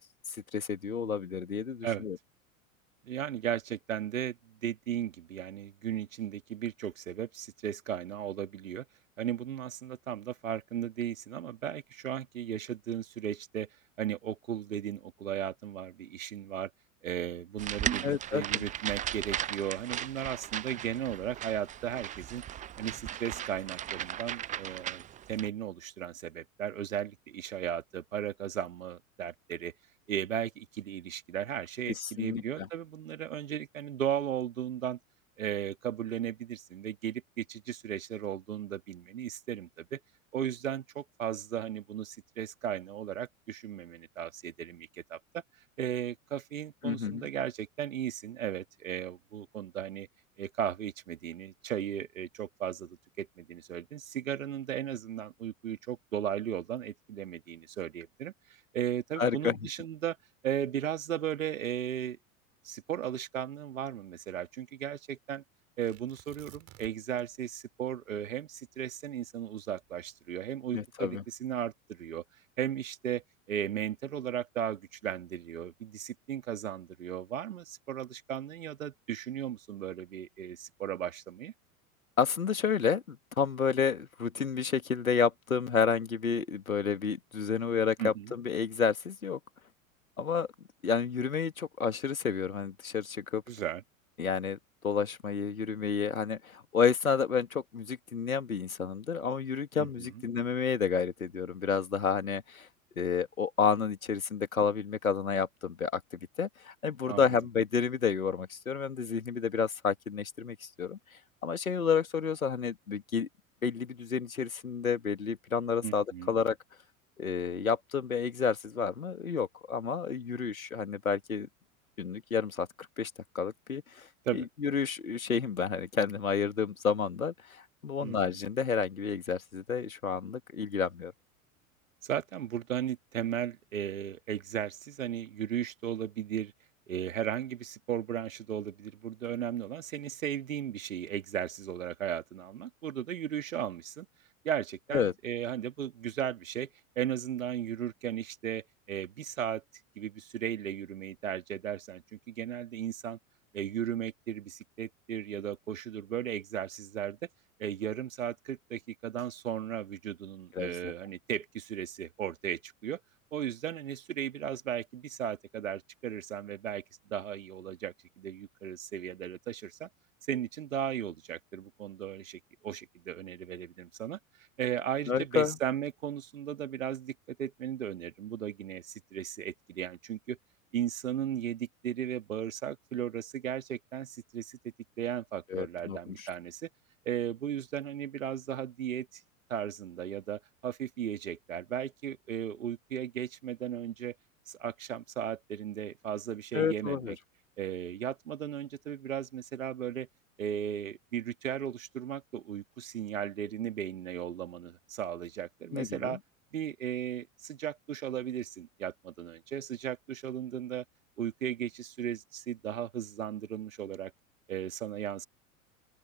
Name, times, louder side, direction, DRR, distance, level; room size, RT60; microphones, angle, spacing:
voice 1, 0.5-2.2 18.0-18.6 31.9-32.7 46.8-47.3 59.2-59.6 70.7-71.2 82.2-89.4 90.2-90.5 90.8-93.4 94.2-102.7 103.0-106.0 106.4-111.0 111.4-113.3 113.6-116.6 117.2-121.5 122.0-122.7 123.0-124.1 124.3-131.1 144.9-145.1 160.5-160.9 175.1-175.6 185.5-186.3 196.5-197.1 205.7-206.2, left 6 dB, 75° left, 2.7 m, -30 dB
voice 2, 3.0-8.9 9.2-13.7 14.0-16.7 17.0-22.4 22.8-29.7 30.1-35.0 35.4-40.0 40.3-45.4 45.8-50.1 50.4-58.3 58.7-60.2 60.4-62.2 62.6-65.4 65.8-72.2 72.6-81.5 88.0-88.3 93.5-93.8 99.8-100.1 107.1-107.4 115.8-116.3 124.3-124.5 128.0-128.4 132.0-136.5 136.9-144.1 144.4-146.7 147.0-149.6 150.0-153.2 153.5-157.2 157.6-163.0 163.3-166.8 167.1-169.9 170.3-174.2 174.6-180.4 180.7-184.6 185.0-186.7 187.1-189.2 189.5-194.1 194.5-197.2 197.6-200.1 200.4-206.2 206.5-210.8 211.2-214.1 214.5-215.3, right 10 dB, 65° right, 2.5 m, -36 dB
sound 1, 17.6-25.5, right 11 dB, 20° right, 0.6 m, -37 dB
Tearing, 65.8-67.2 67.5-67.6 68.1-70.5 71.2-71.7, right 16 dB, 40° right, 6.2 m, -56 dB
open air
figure-of-eight pair, 85°, 42 cm